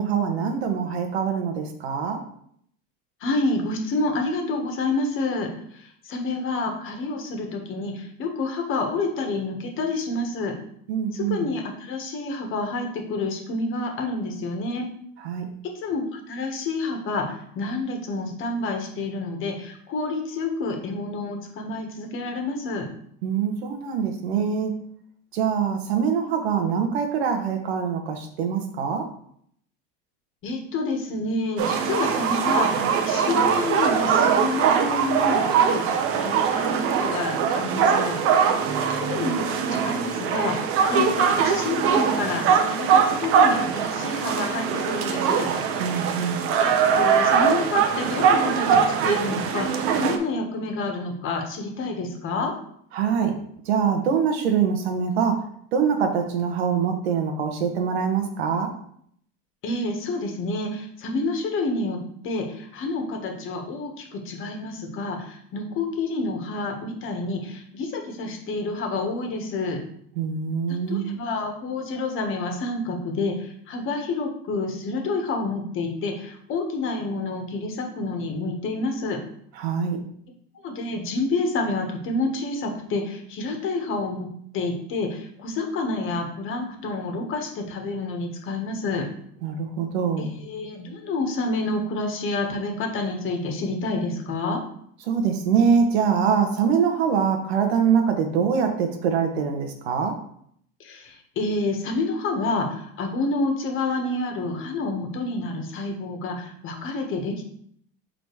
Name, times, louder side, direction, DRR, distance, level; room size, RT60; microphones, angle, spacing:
voice 1, 0.0-2.2 10.9-11.5 15.2-15.5 23.2-24.7 25.3-29.1 38.6-39.3 45.8-46.4 52.9-53.4 53.7-55.4 55.7-58.7 70.2-71.2 79.6-80.0 89.4-90.3 95.1-100.2, right 6 dB, 90° right, 5 dB, 1.3 m, -24 dB
voice 2, 3.2-10.5 11.1-14.8 15.7-22.8 30.4-32.7 33.0-38.2 38.9-45.5 46.6-46.7 46.9-52.5 59.6-69.8 70.7-79.2 80.6-84.3 84.5-89.1 90.2-94.6 100.8-107.5, left 3 dB, 40° left, 3 dB, 1.5 m, -28 dB
sound 1, 31.6-50.2, right 7 dB, 45° right, 0.9 m, -22 dB
5.1 x 4.0 x 4.7 m, 0.67 s
supercardioid pair, 125°, 31 cm